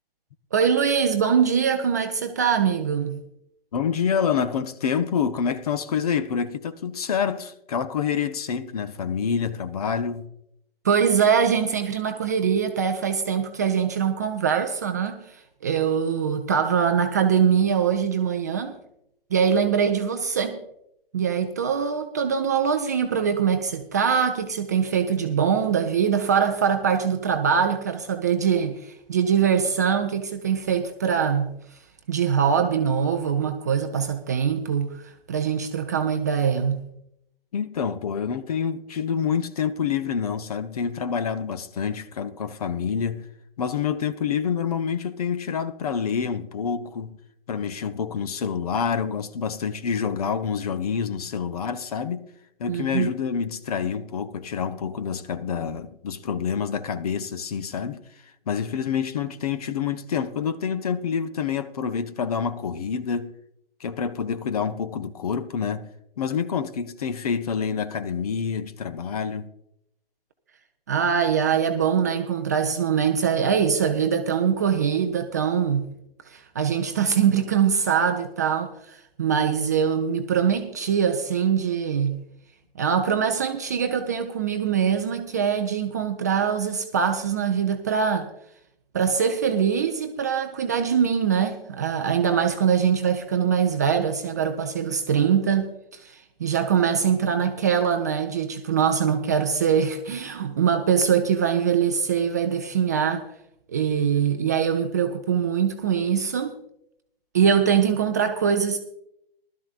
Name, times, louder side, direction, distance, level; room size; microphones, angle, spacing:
voice 1, 0.5-3.2 10.8-15.4 15.6-18.8 19.3-20.6 21.1-31.6 32.1-36.9 52.7-53.1 70.9-75.9 76.3-82.2 82.8-88.3 88.9-103.2 103.7-106.5 107.3-108.8, right 7 dB, 20° right, 0.4 m, -23 dB
voice 2, 3.7-10.3 37.5-43.3 43.6-47.2 47.5-52.2 52.6-58.0 58.5-63.3 63.8-65.9 66.2-69.5, left 7 dB, 40° left, 0.7 m, -27 dB
19.5 x 12.5 x 2.4 m
figure-of-eight pair, 130°, 30 cm